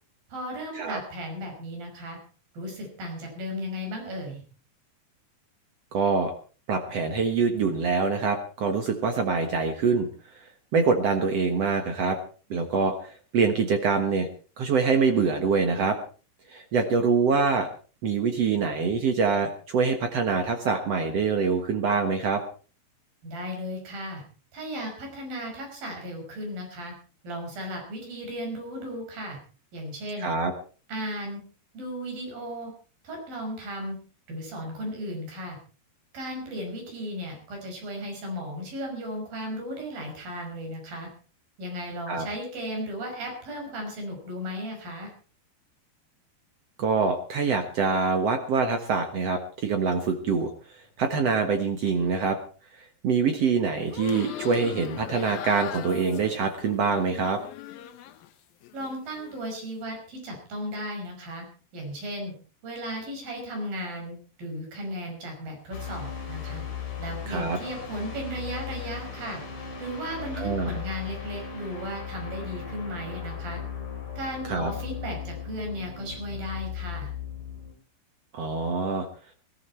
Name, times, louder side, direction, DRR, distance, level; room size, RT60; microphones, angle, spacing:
voice 1, 0.3-2.2 2.5-4.4 23.2-24.2 24.5-26.9 27.2-29.4 29.7-30.3 30.9-31.4 31.7-32.7 33.0-34.0 34.3-35.6 36.1-41.1 41.6-45.1 58.7-61.4 61.7-62.3 62.6-66.6 67.0-73.6 74.2-77.1, equal, 55° right, 2 dB, 7.4 m, -35 dB
voice 2, 5.9-6.3 6.7-10.1 10.7-12.2 12.5-14.3 14.6-16.0 16.5-17.7 18.0-22.4 30.2-30.5 42.1-42.2 46.8-50.5 51.0-52.4 53.0-57.4 67.3-67.6 70.4-70.8 74.5-74.7 78.3-79.1, right 5 dB, 70° right, 5 dB, 1.4 m, -25 dB
sound 1, 53.9-58.3 58.6-59.4, left 11 dB, 70° left, 2.5 m, -40 dB
Cinematic Monster Drone in C, 65.7-77.7, left 8 dB, 45° left, 5.9 m, -37 dB
19.0 x 14.5 x 4.4 m, 0.38 s
omnidirectional pair, 5.1 m